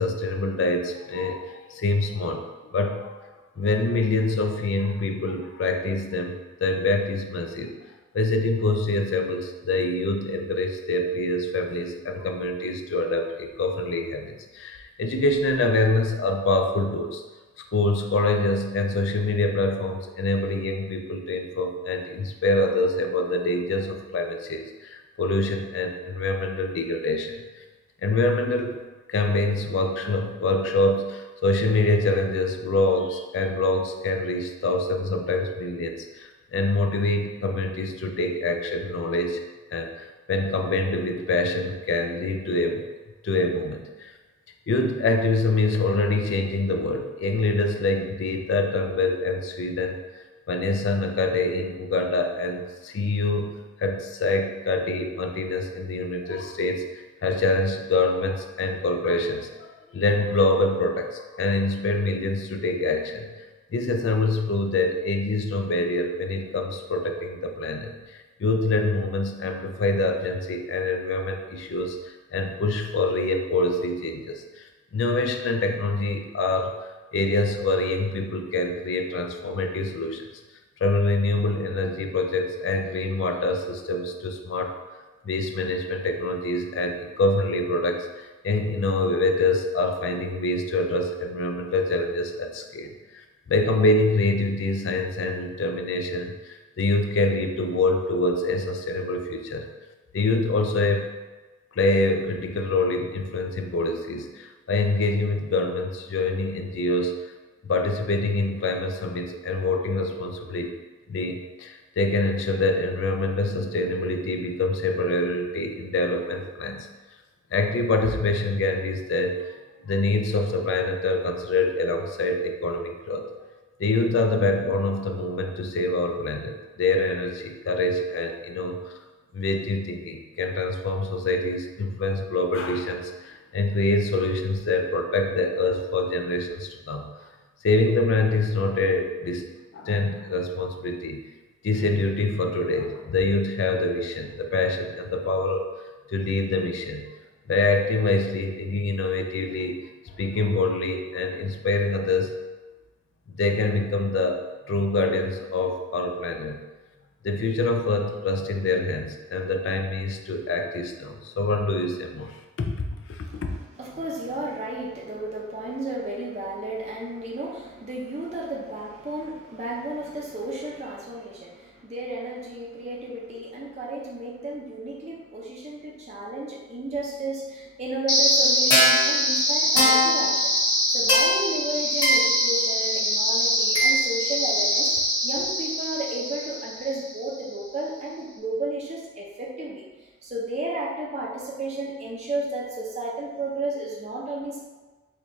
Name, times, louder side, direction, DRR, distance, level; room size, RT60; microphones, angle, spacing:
voice 1, 0.0-3.2 3.6-7.8 8.1-17.2 17.7-27.4 28.0-28.8 29.1-39.4 39.7-42.9 43.2-44.1 44.7-50.0 50.5-53.5 53.8-56.8 57.2-59.7 59.9-63.3 63.7-74.6 74.9-76.8 77.1-80.3 80.8-84.8 85.2-99.7 100.1-101.1 101.8-107.2 107.6-110.7 111.1-116.9 117.5-119.4 119.8-123.2 123.8-129.0 129.3-137.1 137.6-141.2 141.6-145.7 146.1-147.1 147.5-149.8 150.2-152.3 153.3-154.4 154.7-156.6 157.2-162.7 163.1-163.3, left 2 dB, 80° left, 5 dB, 0.4 m, -25 dB
voice 2, 163.8-180.5 180.9-189.8 190.2-194.6, right 2 dB, 35° right, -3 dB, 0.6 m, -33 dB
sound 1, 178.1-187.1, equal, 20° left, 1.0 m, -22 dB
4.2 x 2.4 x 3.0 m, 1.2 s
head